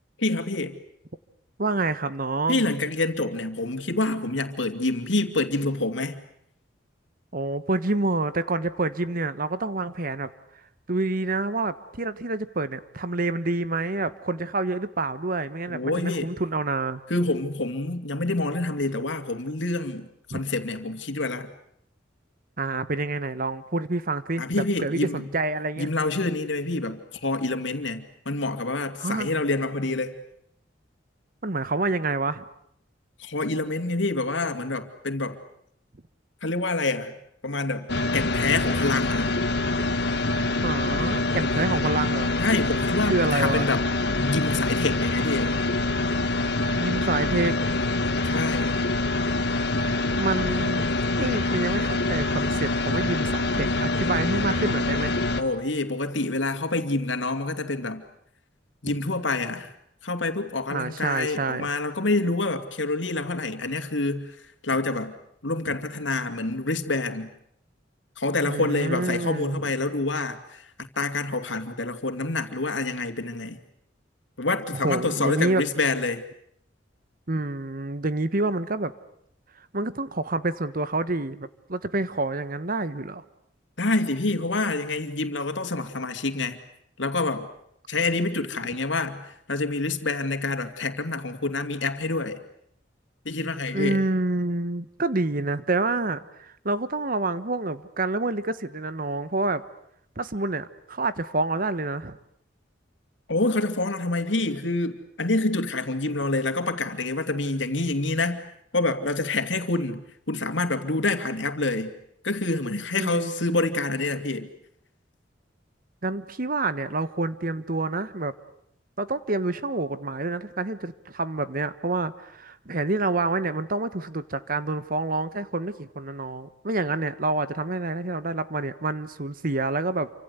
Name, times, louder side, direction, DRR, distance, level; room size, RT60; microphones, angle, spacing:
voice 1, 0.2-0.8 2.5-6.2 15.7-16.3 17.1-21.5 24.4-25.2 25.8-30.1 33.2-35.4 36.4-37.2 37.4-37.9 38.1-39.4 41.5-41.6 42.4-45.5 48.2-48.8 55.4-58.0 58.8-59.7 60.0-64.4 64.6-65.1 65.4-67.3 68.2-73.6 74.4-76.2 83.8-86.6 87.0-87.5 87.9-92.4 93.2-94.0 103.3-108.4 108.7-110.0 110.3-111.9 112.2-114.5, left 2 dB, 90° left, 7 dB, 2.6 m, -27 dB
voice 2, 1.6-2.7 7.3-10.3 10.9-17.0 20.3-20.4 22.6-24.4 24.8-25.9 29.0-29.3 31.4-32.4 40.6-42.3 43.0-43.7 46.8-47.6 50.1-50.9 51.2-55.2 58.8-58.9 60.7-61.7 65.7-65.8 68.4-69.7 74.7-75.6 77.3-78.9 79.6-83.2 93.7-99.6 100.2-102.2 113.0-113.3 116.0-118.3 119.0-130.1, right 2 dB, 50° right, 14 dB, 1.3 m, -28 dB
sound 1, 37.9-55.4, left 2 dB, 65° left, 2.1 m, -25 dB
28.0 x 25.5 x 8.2 m, 0.71 s
head